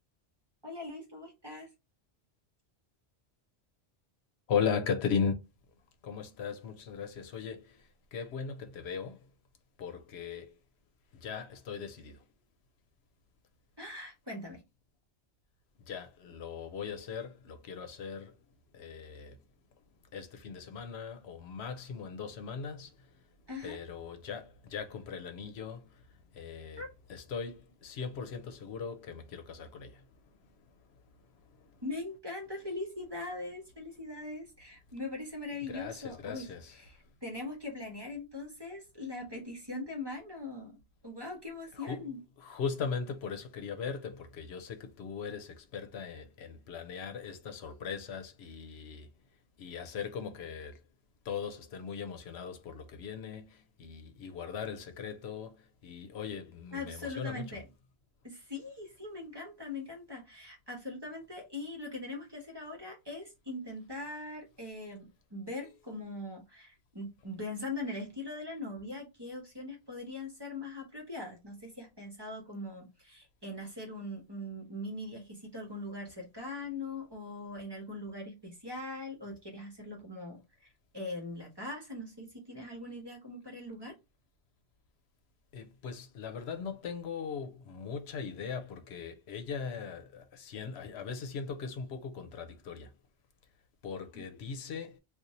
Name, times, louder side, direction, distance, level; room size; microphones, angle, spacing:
voice 1, 0.6-1.7 13.8-14.6 23.5-23.8 26.8-26.9 31.8-36.5 36.8-36.9 37.2-40.8 41.0-42.2 56.7-57.6 58.2-83.9 94.1-94.2, left 2 dB, 25° right, 1.0 m, -41 dB
voice 2, 4.5-5.3 6.0-9.3 9.8-10.6 11.1-12.2 15.8-18.4 18.7-19.4 19.7-19.8 20.1-23.3 23.6-26.8 27.1-31.8 35.7-37.1 41.7-42.1 42.4-49.1 49.6-50.8 51.2-57.6 85.5-93.0 93.8-95.0, left 6 dB, 80° left, 0.9 m, -39 dB
2.6 x 2.4 x 4.1 m
omnidirectional pair, 1.1 m